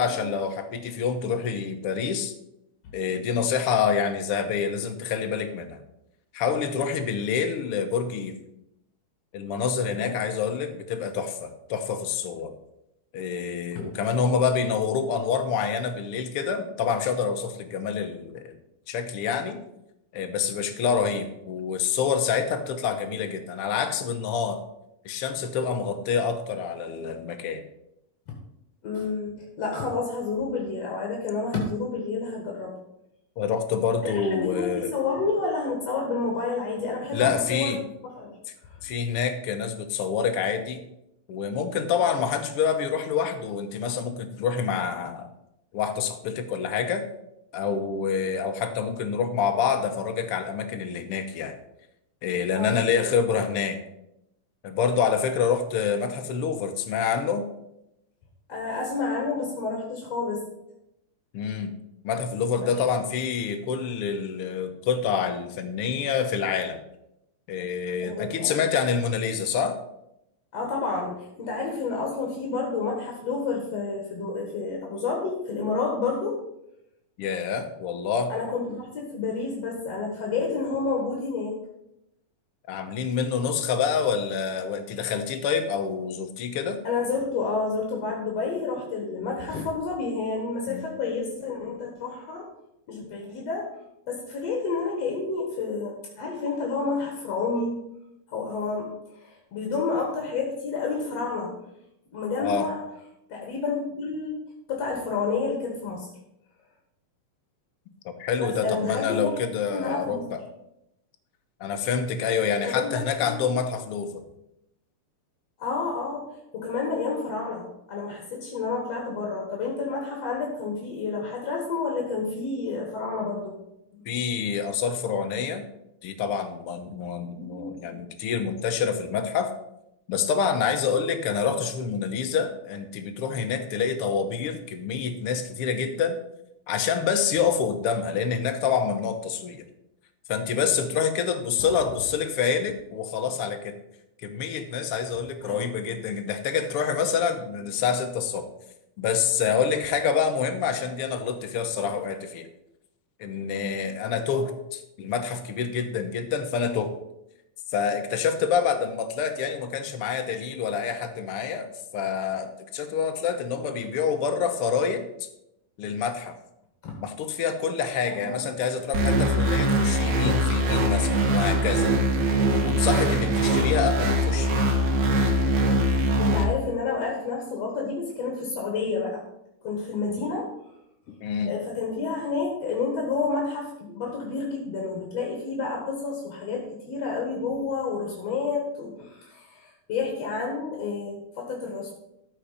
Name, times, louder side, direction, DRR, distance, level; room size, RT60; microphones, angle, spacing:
voice 1, 0.0-2.3 2.9-5.8 6.3-8.3 9.3-12.5 13.1-18.6 18.9-19.6 20.1-24.6 25.0-27.6 33.4-34.9 37.1-37.8 38.8-40.8 41.3-45.3 45.7-47.0 47.5-51.6 52.2-53.8 54.6-57.4 61.3-61.7 62.0-66.8 67.5-69.8 77.2-78.3 82.7-86.8 90.7-90.9 102.4-102.7 108.0-110.4 111.6-114.2 124.1-125.6 126.0-129.5 130.1-136.2 136.7-139.6 140.3-143.8 144.2-148.5 149.0-152.5 153.2-157.0 157.7-161.7 161.9-165.1 165.8-166.4 167.0-171.9 172.6-174.7 180.1-180.3 181.2-181.5, left 7 dB, 75° left, 6 dB, 1.3 m, -27 dB
voice 2, 28.8-32.7 34.0-37.7 38.2-38.3 38.7-38.8 52.6-53.1 58.5-60.4 68.0-68.6 70.5-76.4 78.3-81.6 86.8-92.5 92.9-93.7 94.1-97.8 98.3-98.9 99.1-101.5 102.1-102.8 103.3-104.4 104.7-106.1 108.4-109.4 109.7-110.2 112.6-112.9 113.2-113.4 115.6-123.6 124.0-124.1 127.3-128.0 141.6-141.7 145.4-145.6 154.3-154.4 166.8-166.9 168.0-168.4 176.2-179.2 179.6-180.5 181.4-191.9, left 4 dB, 55° left, 0 dB, 2.4 m, -30 dB
sound 1, 168.9-176.4, right 1 dB, 65° right, 1.1 m, -22 dB
13.0 x 5.7 x 5.0 m, 0.84 s
omnidirectional pair, 3.9 m